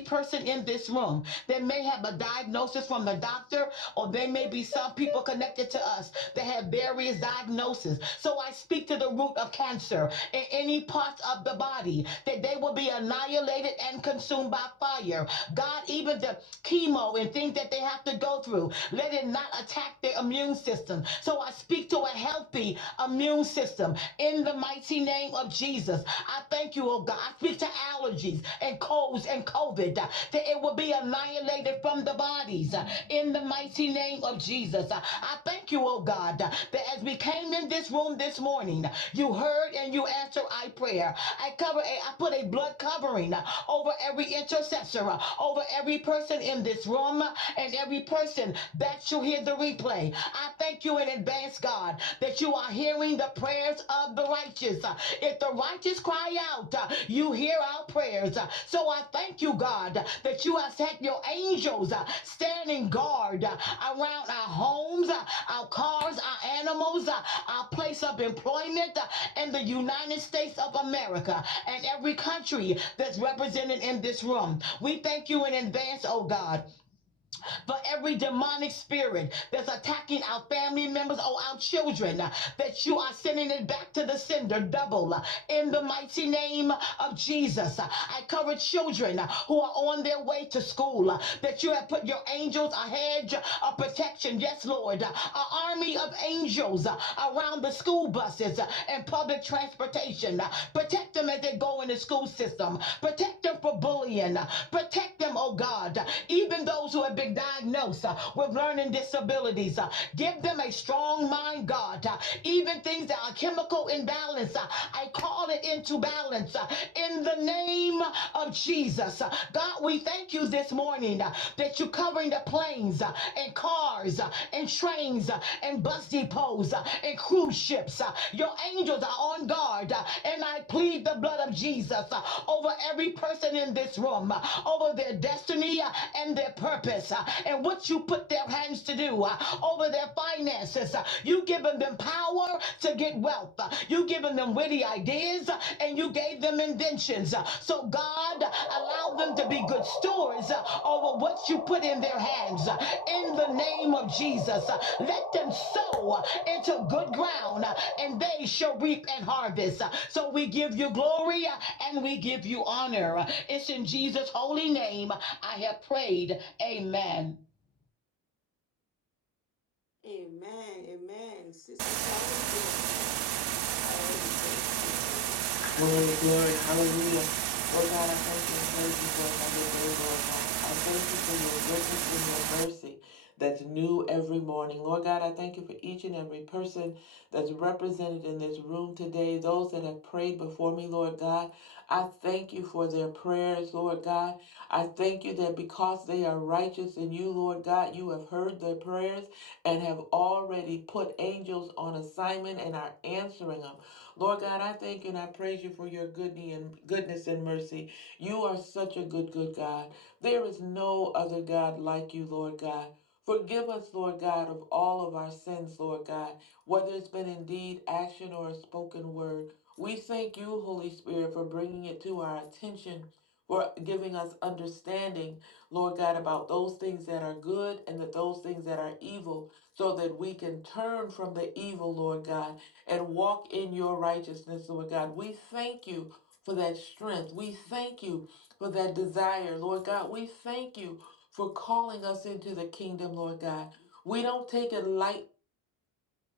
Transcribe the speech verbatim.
person in this room that may have a diagnosis from the doctor, or there may be some people connected to us that have various diagnoses. So I speak to the root of cancer in any parts of the body, that they will be annihilated and consumed by fire. God, even the chemo and things that they have to go through, let it not attack their immune system. So I speak to a healthy immune system in the mighty name of Jesus. I thank you, oh God. I speak to allergies and colds and COVID, uh, that it will be annihilated from the bodies uh, in the mighty name of Jesus. Uh, I thank you, oh God, uh, that as we came in this room this morning, uh, you heard and you answered our prayer. I cover, a, I put a blood covering uh, over every intercessor, uh, over every person in this room, uh, and every person that shall hear the replay. I thank you in advance, God, that you are hearing the prayers of the righteous. Uh, if the righteous cry out, uh, you hear our prayers. Uh, so I thank you, God, that you have set your angels uh, standing guard uh, around our homes, uh, our cars, our animals, uh, our place of employment, uh, in the United States of America and every country that's represented in this room. We thank you in advance, oh God, for every demonic spirit that's attacking our family members or our children, uh, that you are sending it back to the sender double uh, in the mighty name of Jesus. Uh, I cover children uh, who are on their way to school, uh, that you have put your angels a hedge of protection. Yes, Lord, uh, an army of angels uh, around the school buses uh, and public transportation. Uh, protect them as they go in the school system. Protect them for bullying. Uh, protect them, oh God, uh, even those who have been diagnosed uh, with learning disabilities. Uh, give them a strong mind, God. Uh, even things that are chemical imbalance, uh, I call it into balance uh, in the name of Jesus. Uh, God, we thank you this morning uh, that you're covering the planes uh, and cars uh, and trains uh, and bus depots uh, and cruise ships. Uh, your angels are on guard, uh, and I plead the blood of Jesus uh, over every person in this room, uh, over their destiny uh, and their purpose. Uh, and what you put their hands to do uh, over their finances. Uh, you given them power to get wealth. Uh, you given them witty ideas, uh, and you gave them inventions. Uh, so God, uh, allow them to be good stewards uh, over what you put in their hands. Uh, in the name of Jesus, uh, let them sow uh, into good ground, uh, and they shall reap and harvest. Uh, so we give you glory uh, and we give you honor. Uh, it's in Jesus' holy name I have prayed. Amen. Amen. Amen. Sister glory, glory, hallelujah. Lord God, I thank you and praise you for another day, Lord God. I thank you for your goodness and your mercy that's new every morning. Lord God, I thank you for each and every person that's represented in this room today, those that have prayed before me, Lord God. I thank you for their prayers, Lord God. I thank you that because they are righteous in you, Lord God, you have heard their prayers and have already put angels on assignment and are answering them. Lord God, I thank you and I praise you for your goodness and mercy. You are such a good, good God. There is no other God like you, Lord God. Forgive us, Lord God, of all of our sins, Lord God, whether it's been in deed, action, or a spoken word. We thank you, Holy Spirit, for bringing it to our attention, for giving us understanding, Lord God, about those things that are good and that those things that are evil, so that we can turn from the evil, Lord God, and walk in your righteousness, Lord God. We thank you for that strength. We thank you for that desire, Lord God. We thank you for calling us into the kingdom, Lord God. We don't take it light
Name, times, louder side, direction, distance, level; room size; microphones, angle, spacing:
voice 1, 0.0-76.8 77.3-167.4, left 4 dB, 15° left, 0.3 m, -30 dB
sound 1, 148.3-158.3, left 3 dB, 75° left, 1.9 m, -35 dB
voice 2, 170.0-173.2 173.8-176.3, left 4 dB, 35° left, 0.7 m, -43 dB
sound 2, 171.8-182.6, right 13 dB, 75° right, 0.5 m, -31 dB
voice 3, 175.6-212.9 213.3-219.4 219.8-223.0 223.5-229.4 229.8-236.1 236.5-243.7 243.9-245.2, left 5 dB, 55° left, 0.9 m, -33 dB
4.1 x 2.6 x 2.5 m
cardioid pair, 95°, 38 cm